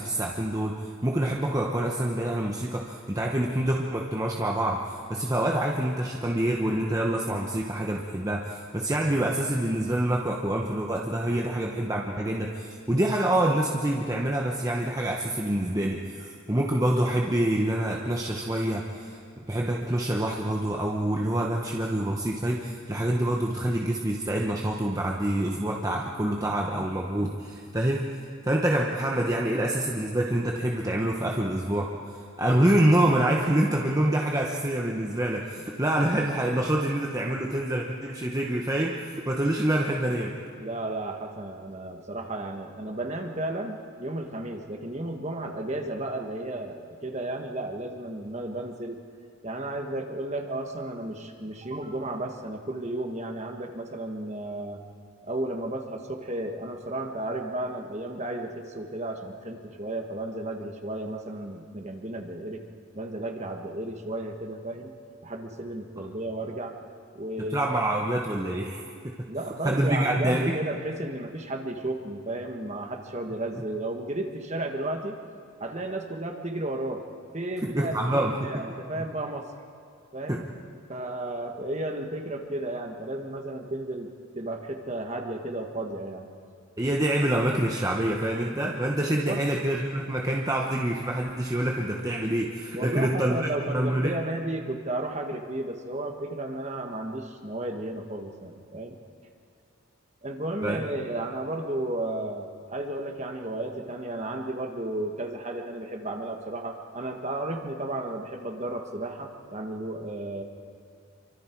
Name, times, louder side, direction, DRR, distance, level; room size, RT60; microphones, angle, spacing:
voice 1, 0.0-19.2 19.5-40.4 67.4-69.1 69.6-70.6 77.6-78.5 80.3-80.4 86.8-94.1 100.6-100.8, right 1 dB, 15° right, -1 dB, 1.0 m, -26 dB
voice 2, 40.6-49.0 49.4-54.8 55.2-62.6 62.9-64.9 65.2-66.7 67.1-67.8 69.3-75.1 75.6-77.0 77.3-79.5 80.1-80.4 80.9-84.1 84.3-86.3 89.2-89.4 92.7-99.0 100.2-110.4, right 1 dB, 30° right, 4 dB, 1.5 m, -33 dB
28.5 x 24.0 x 4.6 m, 2.3 s
head